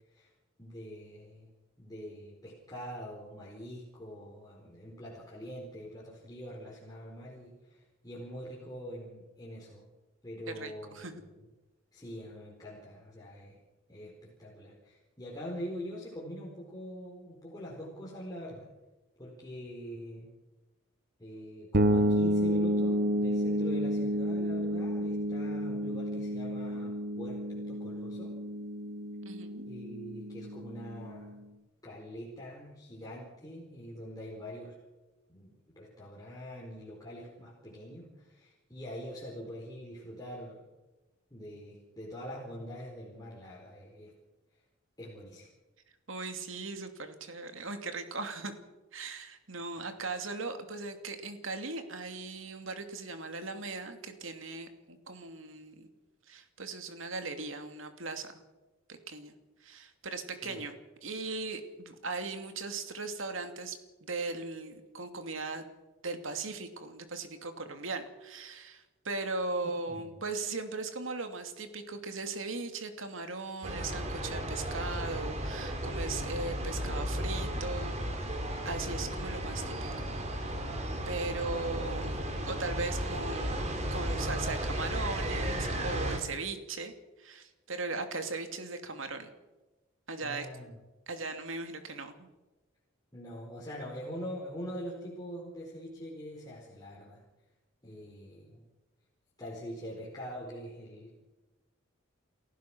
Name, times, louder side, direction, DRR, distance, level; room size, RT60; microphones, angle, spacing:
voice 1, 0.6-1.5 1.8-9.9 10.2-11.3 11.9-13.6 13.9-18.7 19.2-20.3 21.2-26.9 27.2-28.3 29.7-31.4 31.8-34.7 35.3-40.7 41.3-44.1 45.0-45.5 49.7-49.8 60.4-60.7 69.9-70.2 90.2-90.8 93.1-97.2 97.8-98.6 99.4-101.1, equal, 20° left, -4 dB, 4.6 m, -44 dB
voice 2, 10.5-11.1 29.2-29.7 46.1-48.5 48.9-55.9 56.3-58.4 58.9-59.3 59.6-60.8 61.0-65.7 66.0-78.0 78.6-79.9 80.4-80.6 81.1-83.6 83.9-86.9 87.2-89.3 90.1-90.5 91.1-92.3, right 3 dB, 70° right, 7 dB, 2.7 m, -38 dB
sound 1, 21.7-31.3, equal, 55° right, 1.4 m, -30 dB
sound 2, 73.6-86.2, right 1 dB, 35° right, 3.8 m, -34 dB
29.5 x 15.0 x 6.1 m, 1.1 s
head